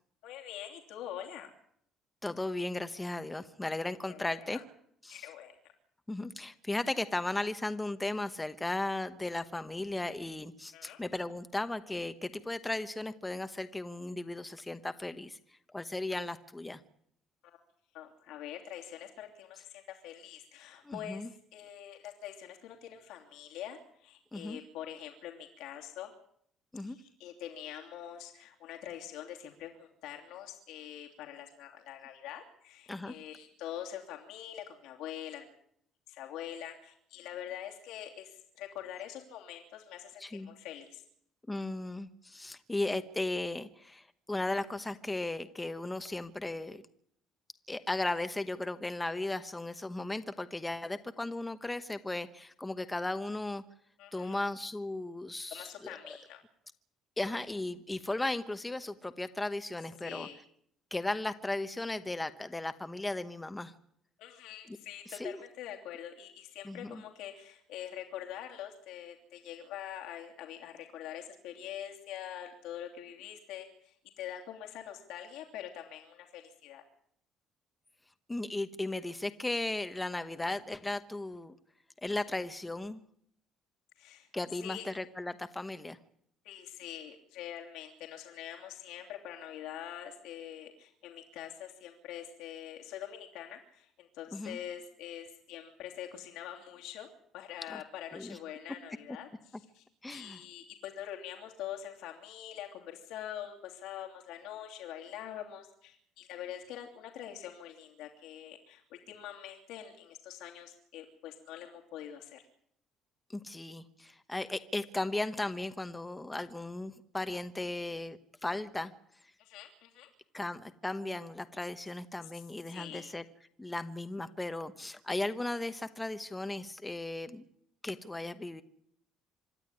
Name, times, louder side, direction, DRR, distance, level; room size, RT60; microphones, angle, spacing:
voice 1, 0.2-1.5 4.1-4.6 5.1-5.5 10.7-11.0 17.9-26.1 26.9-35.5 36.1-41.0 54.0-54.5 55.5-56.4 60.0-60.4 64.2-76.8 84.0-84.3 84.6-84.9 86.4-97.1 97.3-112.4 119.4-120.1 122.2-122.3 122.7-123.2, left 10 dB, 85° left, 2 dB, 2.9 m, -45 dB
voice 2, 2.2-4.6 5.0-5.2 6.1-15.4 15.7-16.8 20.8-21.3 24.3-24.6 26.7-27.0 32.9-33.1 40.2-40.5 41.5-46.8 47.7-53.6 54.1-55.7 57.2-60.3 60.9-63.7 64.7-64.8 65.2-65.4 66.6-67.0 78.3-81.6 82.0-83.0 84.3-86.0 94.3-94.6 97.7-97.8 98.1-98.4 100.0-100.4 113.3-118.9 120.3-123.2 123.6-127.4 127.8-128.6, left 2 dB, 10° left, 10 dB, 1.0 m, -36 dB
25.5 x 11.5 x 9.9 m, 0.69 s
cardioid pair, 130°, 0 cm